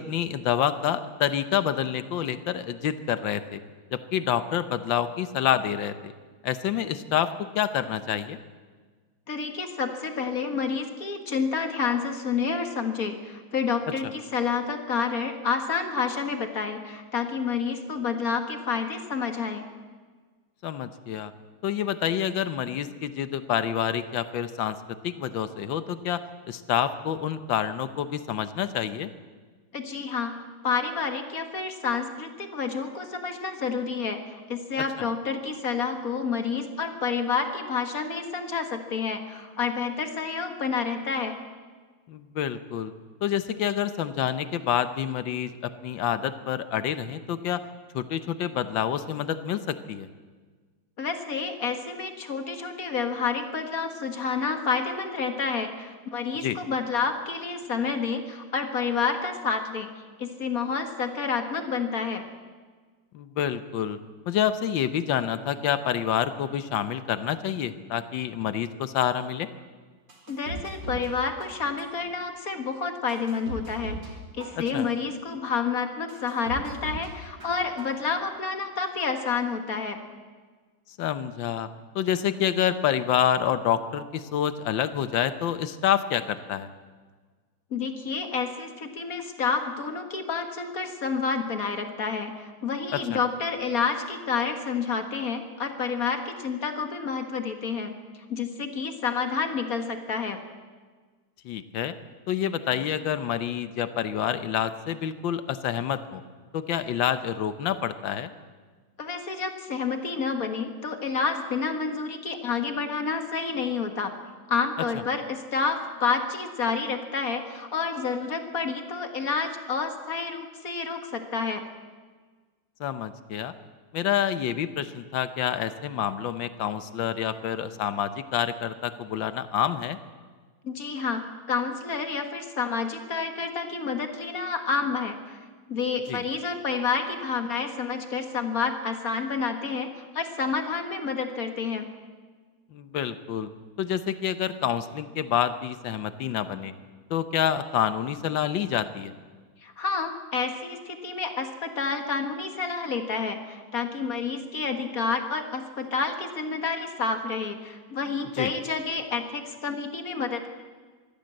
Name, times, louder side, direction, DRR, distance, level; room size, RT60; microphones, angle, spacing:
voice 1, 0.0-3.6 3.9-6.1 6.4-8.4 20.6-21.3 21.6-24.8 25.0-26.2 26.5-29.1 42.1-42.9 43.2-47.6 47.9-50.1 56.4-56.6 63.1-64.0 64.3-69.5 74.6-74.9 81.0-81.7 81.9-86.7 92.9-93.2 101.4-101.9 102.3-106.2 106.5-108.3 122.8-123.5 123.9-130.0 136.1-136.2 142.7-143.5 143.8-146.7 147.1-149.1 158.4-158.5, left 10 dB, 80° left, 12 dB, 1.7 m, -27 dB
voice 2, 9.3-19.6 29.7-41.4 51.0-59.9 60.2-62.2 70.3-80.0 87.7-98.0 98.3-100.4 109.0-114.1 114.5-121.6 130.6-131.2 131.5-135.4 135.7-141.9 149.6-160.5, left 5 dB, 50° left, 6 dB, 2.0 m, -29 dB
sound 1, 70.1-71.1 71.4-72.0 72.5-72.6 73.1-74.1 74.4-75.0 75.5-75.6 76.1-77.1 77.4-78.0 78.3-78.4, right 3 dB, 70° right, 3.5 m, -38 dB
23.0 x 15.5 x 7.7 m, 1.5 s
omnidirectional pair, 2.0 m